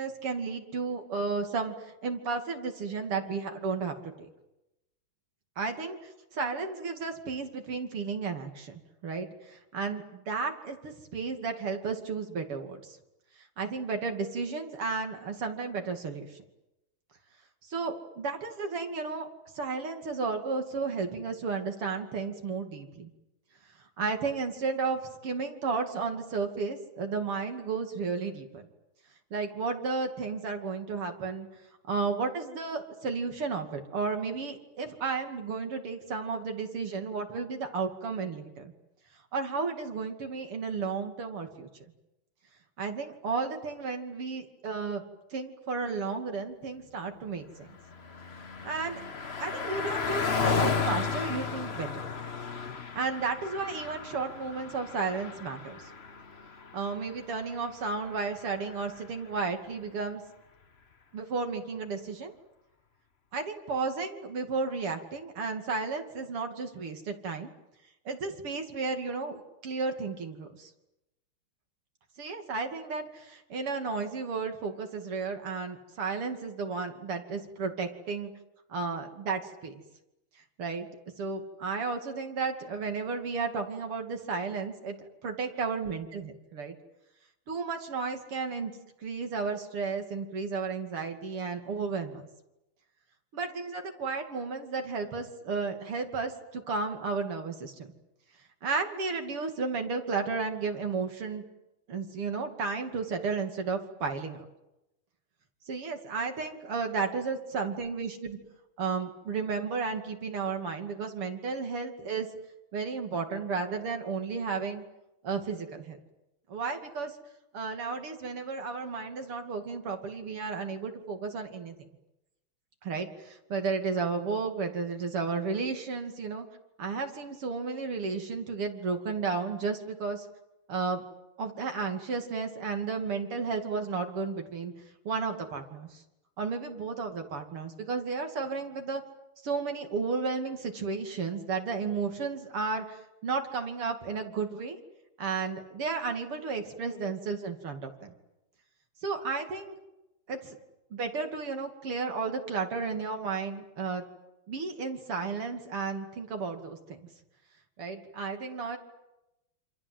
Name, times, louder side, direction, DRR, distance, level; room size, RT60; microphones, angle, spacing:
voice 1, 0.0-4.3 5.6-13.0 13.6-16.4 17.6-19.3 19.6-23.1 24.0-28.7 29.3-31.5 31.9-38.7 39.3-41.7 42.8-45.0 45.3-47.7 48.6-49.0 49.4-52.0 52.9-55.9 56.7-60.2 61.1-62.3 63.3-67.5 68.1-70.7 72.2-78.3 78.7-79.8 80.6-80.9 81.2-85.0 85.2-86.8 87.5-88.7 89.0-92.3 93.3-97.7 98.6-101.4 101.9-104.5 105.7-108.4 108.8-112.3 112.7-114.9 115.2-116.0 116.5-117.2 117.5-121.8 122.8-126.5 126.8-130.3 130.7-131.0 131.4-134.7 135.1-136.0 136.4-139.0 139.4-144.8 145.2-148.1 149.0-149.8 150.3-150.6 150.9-154.0 154.5-157.0 157.8-158.8, right 4 dB, 85° right, 5 dB, 3.6 m, -33 dB
Car passing by, 47.4-59.2, left 5 dB, 35° left, 1.3 m, -34 dB
27.5 x 26.5 x 8.0 m, 0.93 s
omnidirectional pair, 2.4 m